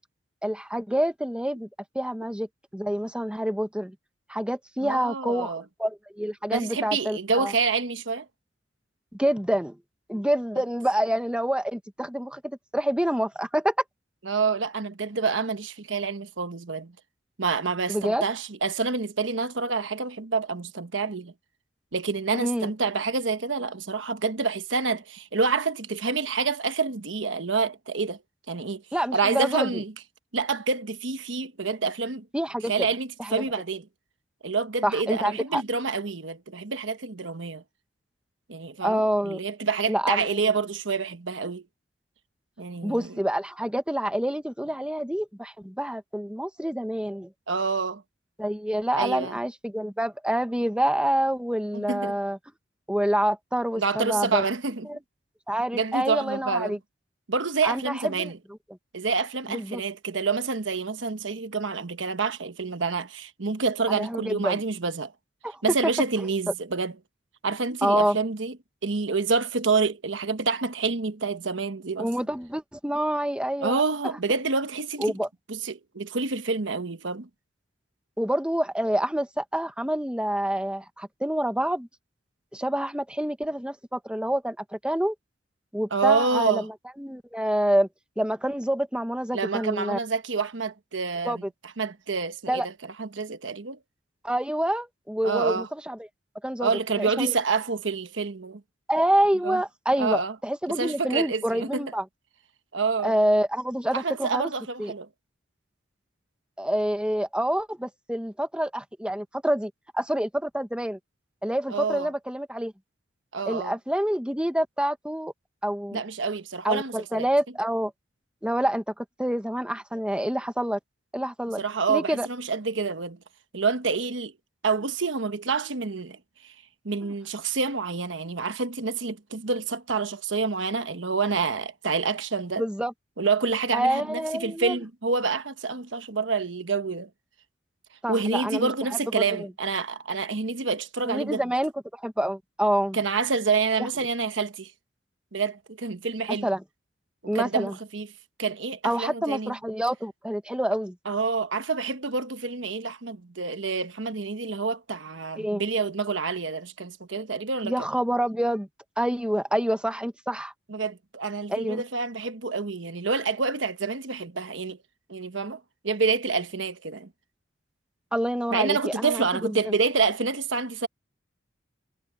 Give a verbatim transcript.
الحاجات اللي هي بيبقى فيها ماجيك زي مثلا هاري بوتر، حاجات فيها قوة اه خارقة زي الحاجات بس بتاعت تحبي جو ال- خيال علمي شويه؟ جدا جدا بقى، يعني لو هو انت بتاخدي مخك كده تسرحي بيه انا موافقة. اه لا انا بجد بقى ماليش في الخيال العلمي خالص بجد. ما ما بجد. بستمتعش بيه. اصل انا بالنسبه لي ان انا اتفرج على حاجه بحب ابقى مستمتعه بيها، لكن ان انا امم. استمتع بحاجه زي كده لا بصراحه بجد بحسها انا اللي هو عارفه انت بتفهمي الحاجه في اخر دقيقه اللي هو انت ايه ده يعني ايه. لا انا مش عايزه للدرجة دي. افهم. لا بجد في في بجد افلام في حاجات خيال كده، علمي انت في حاجات بتفهمي كده. بعدين اللي هو بجد صح، ايه ده. انت انا عندك بحب حق. الدراما قوي بجد، بحب الحاجات الدراميه يعني فاهمه اه. اللي هي بتبقى لا حاجات عائليه انا، برضو شويه بحبها قوي يعني. بصي بقى الحاجات العائليه اللي انت بتقولي عليها دي بحبها في المصري زمان، اه زي لا لن ايوه. اعيش في جلباب ابي بقى وال والعطار ده عطار والسبع السبع بنات، من مش عارف بجد ايه، الله تحفه ينور فعلا. عليك. برضو زي انا افلام احب زمان، الأفلام كده. زي افلام بالظبط. الفينات كده اللي هو مثلا زي مثلا صعيدي في الجامعه الامريكيه. انا بعشق الفيلم ده، انا ممكن اتفرج انا عليه بحبه كل يوم جدا. عادي مش بزهق. مثلا الباشا تلميذ بجد، عارفه انت اه. الافلام دي، ال- ظرف طارق، الحاجات بتاع احمد حلمي بتاعت زمان دي بس. ومطب صناعي، ايوه. اه بجد اللي هو بتحسي انت وب... بت- بصي بتدخلي في الفيلم قوي فاهم. وبرضو آه، احمد السقا عمل آه، حاجتين ورا بعض شبه احمد حلمي كده في نفس الفتره، اللي هو كان افريكانو وبتاع اه لما كان آه، لما كان ظابط مع منى زكي لما كان مع كان منى زكي واحمد آه، ظابط. احمد آه، اسمه لا ايه لا، ده، كان احمد رزق تقريبا. ايوه. و- اه و- اه ومصطفى شعبان كان اه اللي ظابط، كانوا بيقعدوا اسمه ايه؟ يسقفوا في الفيلم. اه ايوه ايوه، اه اه تحس بس برضو انا مش ان فاكره الفيلمين الاسم. قريبين من بعض. اه آه انا برضو مش قادره احمد افتكره السقا برضه خالص بس. افلامه حلوه. اه آه، بس الفتره الاخيره يعني الفتره دي آه سوري الفتره بتاعت زمان، اللي هي في الفتره اللي اه انا بكلمك عليها. اه اه الافلام الجديده بتاعته او لا مش قوي بصراحه، او ولا مسلسلات. مسلسلات او لا لا، انت كنت زمان احسن، ايه اللي حصل لك؟ ايه اللي حصل لك بصراحه اه ليه بحس كده؟ انه مش قد كده بجد. اللي هو انت ايه ال... او بصي هو ما بيطلعش من من شخصيه معينه يعني. عارفه انت الناس اللي بتفضل ثابته على شخصيه معينه اللي هو انا بتاع الاكشن ده، بالظبط. واللي هو كل حاجه اعملها بنفسي في ايوه. الفيلم. هو بقى احمد السقا ما بيطلعش بره الجو ده. صح. لا وهنيدي انا مش برضو نفس بحب برضه الكلام. مين. انا انا هنيدي بقتش اتفرج عليه هنيدي بجد. زمان كنت بحبه قوي، اه. كان عسل زمان يعني، دي مثلا حقيقة. انا يا خالتي بجد كان فيلم حلو، مثلا. وكان دمه مثلا. خفيف. كان ايه او افلامه حتى تاني؟ مسرحياته كانت حلوه قوي. اه عارفه بحب برضو فيلم ايه لاحمد لمحمد هنيدي اللي هو بتاع ايه؟ بلية ودماغه العالية ده، مش كان اسمه كده تقريبا ولا يا كان؟ خبر ابيض. ايوه ايوه صح، انت صح. بجد انا الفيلم ده ايوه. فعلا بحبه قوي يعني، اللي هو الاجواء بتاعت زمان دي بحبها يعني. يعني فاهمه يا بدايه الالفينات كده يعني. الله ينور مع ان انا عليكي، كنت انا طفله، انا معاكي كنت في جدا. بدايه الالفينات لسه عندي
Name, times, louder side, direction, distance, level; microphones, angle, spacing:
voice 1, 0.4-1.7 1.9-2.5 2.7-3.9 4.3-5.5 5.8-7.5 9.2-9.8 10.1-13.7 17.9-18.2 22.3-22.7 28.9-29.8 32.3-32.7 33.2-33.4 34.8-35.6 38.8-39.4 39.9-40.3 42.8-47.3 48.4-52.4 52.9-54.4 54.8-55.0 55.5-56.8 57.6-58.3 59.5-59.8 63.9-64.6 65.4-65.9 67.8-68.2 72.0-74.1 75.0-75.3 78.2-81.9 82.5-84.6 84.8-85.1 85.7-87.9 88.2-90.0 91.2-91.4 92.5-92.7 94.2-96.0 96.4-96.7 97.0-97.3 98.9-102.0 103.0-104.5 104.8-104.9 106.6-111.0 111.4-112.7 113.5-115.3 115.6-116.0 116.6-117.9 118.4-120.8 121.1-121.6 121.9-122.3 132.6-132.9 133.7-134.8 138.0-138.7 139.1-139.5 141.0-143.0 146.4-146.6 147.3-147.7 148.8-150.9 155.4-155.6 157.6-158.7 159.0-160.5 161.5-161.8 168.1-169.7, right 1 dB, 5° right, 1.3 m, -27 dB
voice 2, 4.8-5.6 6.5-8.3 14.2-16.9 17.4-21.3 21.9-28.2 28.5-28.8 29.1-29.9 30.3-32.2 32.7-33.9 34.4-37.6 38.5-41.7 42.6-43.1 47.5-48.0 49.0-49.4 51.7-52.1 53.7-54.9 55.7-56.8 57.3-58.4 58.9-65.1 65.6-66.9 67.4-68.5 68.8-72.1 73.6-75.1 75.5-77.3 85.9-86.7 89.3-91.4 91.8-93.8 95.2-95.7 96.6-98.6 99.4-99.6 100.0-100.3 100.7-101.8 102.7-103.1 103.9-105.1 111.7-112.1 113.3-113.7 115.9-117.3 121.6-123.2 123.5-124.3 124.6-126.2 126.4-126.5 126.8-132.6 133.2-137.1 138.1-141.4 142.9-144.7 145.3-146.5 147.2-148.1 148.4-149.5 151.0-157.7 160.7-164.8 165.1-167.1 168.5-170.9, right 4 dB, 80° right, 1.1 m, -27 dB
head